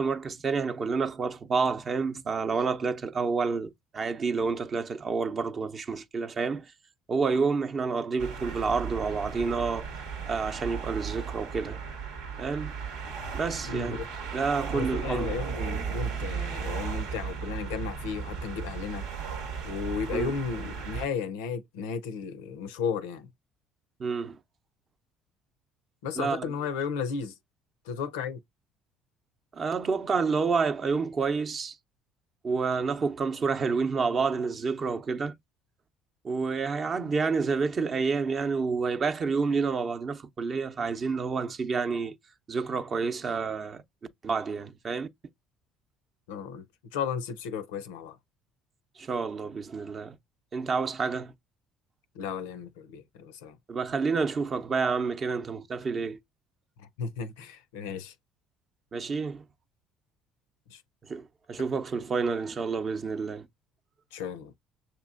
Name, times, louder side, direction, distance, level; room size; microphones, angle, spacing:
voice 1, 0.0-6.6 7.1-9.9 10.3-11.8 12.4-12.7 13.3-14.0 14.3-15.3 20.1-20.3 24.0-24.4 26.2-26.5 29.5-31.8 32.4-35.4 36.2-42.1 42.5-43.8 44.2-45.1 49.0-50.2 50.5-51.3 53.7-56.2 58.9-59.4 61.0-63.5, right 5 dB, 40° right, 0.6 m, -29 dB
sound 1, 8.2-21.1, right 6 dB, 85° right, 0.9 m, -35 dB
voice 2, 13.6-14.1 14.7-19.1 19.6-23.3 26.0-27.3 27.9-28.4 46.3-46.6 46.9-48.2 52.2-53.6 56.8-58.1 60.7-60.8 64.1-64.5, left 6 dB, 85° left, 0.5 m, -34 dB
6.5 x 2.9 x 2.4 m
hypercardioid pair, 70°, 0 cm